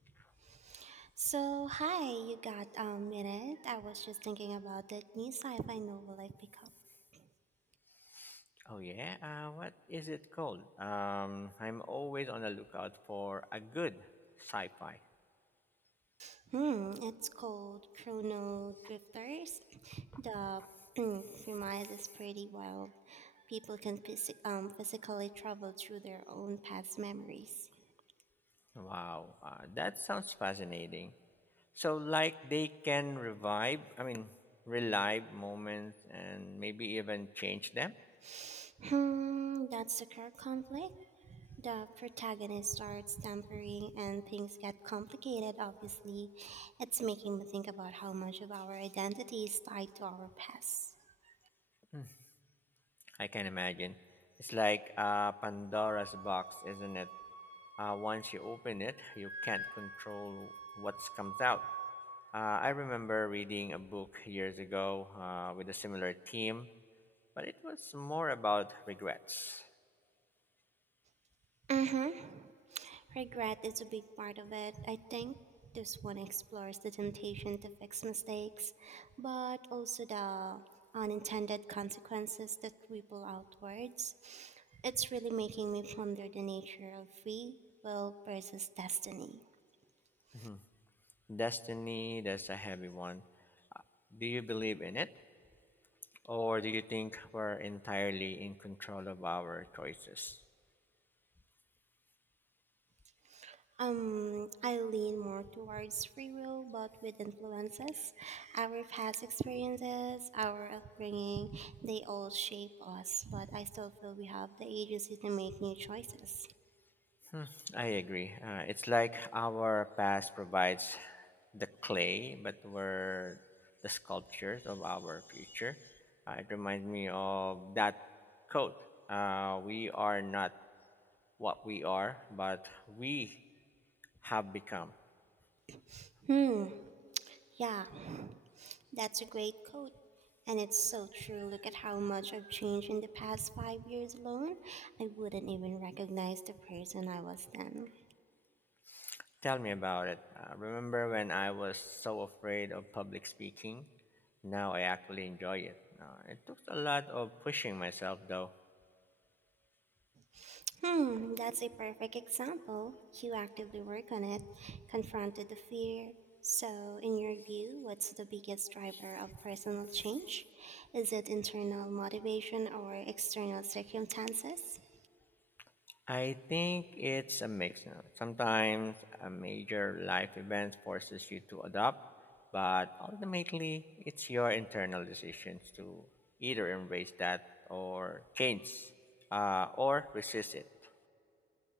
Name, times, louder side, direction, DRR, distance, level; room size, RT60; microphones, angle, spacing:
voice 1, 0.4-6.7 7.1-7.2 16.2-19.6 19.8-20.6 21.0-27.6 38.2-40.9 41.3-50.8 51.2-51.3 71.7-75.3 75.7-80.6 80.9-87.6 87.8-89.4 90.3-90.5 103.3-116.5 135.7-139.9 140.5-147.9 160.3-166.1 166.4-174.8, right 6 dB, 35° right, 16 dB, 0.6 m, -40 dB
voice 2, 8.0-14.1 14.4-15.0 21.5-22.1 28.8-31.1 31.8-34.3 34.7-37.9 51.9-52.1 53.2-53.9 54.4-57.1 57.8-61.6 62.3-66.7 67.4-69.7 90.3-90.6 91.3-93.2 94.1-95.1 96.3-100.4 117.3-121.3 121.5-123.4 123.8-125.9 126.3-127.9 128.5-128.7 129.1-130.5 131.4-133.4 134.2-134.9 148.9-153.9 154.4-155.7 156.0-158.5 167.4-167.7 168.9-169.3 169.9-170.3 176.1-181.9 182.5-183.8 184.2-186.1 186.4-187.4 187.7-188.9 189.3-190.6, left 2 dB, 10° left, 15 dB, 0.6 m, -38 dB
Wind instrument woodwind instrument, 55.7-58.6 58.9-62.0, right 3 dB, 50° right, 7.1 m, -46 dB
28.0 x 16.0 x 8.7 m, 2.8 s
cardioid pair, 90°, 20 cm